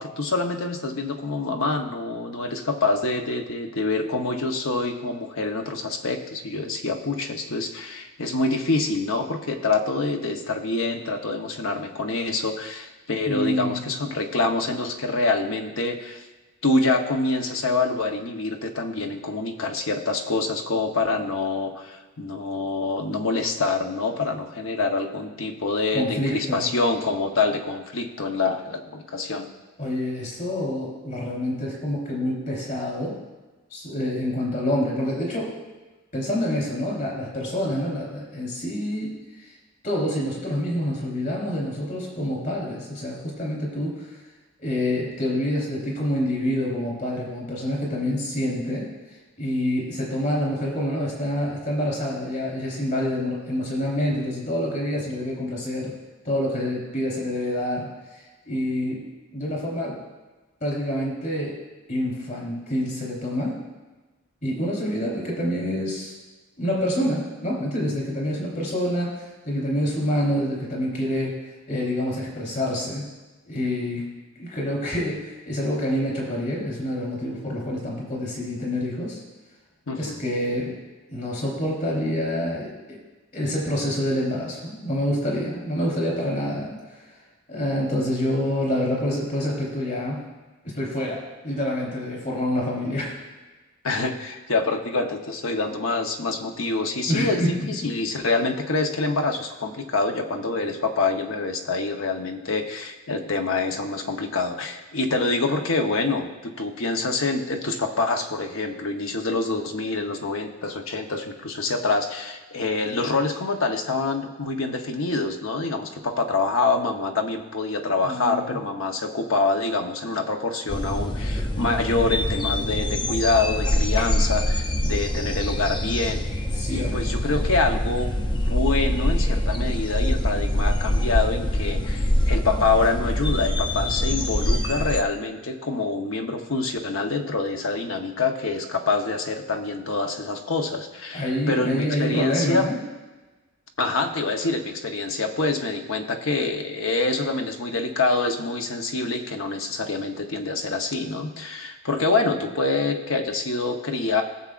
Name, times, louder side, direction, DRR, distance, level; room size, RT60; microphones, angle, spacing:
voice 1, 0.0-16.3 16.6-29.5 79.9-80.2 93.8-126.2 126.7-142.7 143.8-154.2, left 3 dB, 65° left, 4 dB, 1.0 m, -26 dB
voice 2, 13.3-13.8 25.9-26.7 29.8-33.2 33.7-35.5 36.1-39.5 39.8-44.1 44.6-48.9 49.4-55.9 56.2-57.9 58.5-59.0 59.3-60.0 60.6-61.5 61.9-63.6 64.4-66.1 66.6-71.3 71.7-73.0 73.5-74.0 74.4-79.2 80.0-80.8 81.1-83.0 83.3-86.8 87.5-90.2 90.7-93.1 97.1-97.9 118.0-118.6 126.5-127.0 141.1-142.8, left 1 dB, 40° left, -3 dB, 3.8 m, -27 dB
sound 1, 120.7-135.0, left 1 dB, 20° left, 0.5 m, -24 dB
19.0 x 7.1 x 2.5 m, 1.2 s
head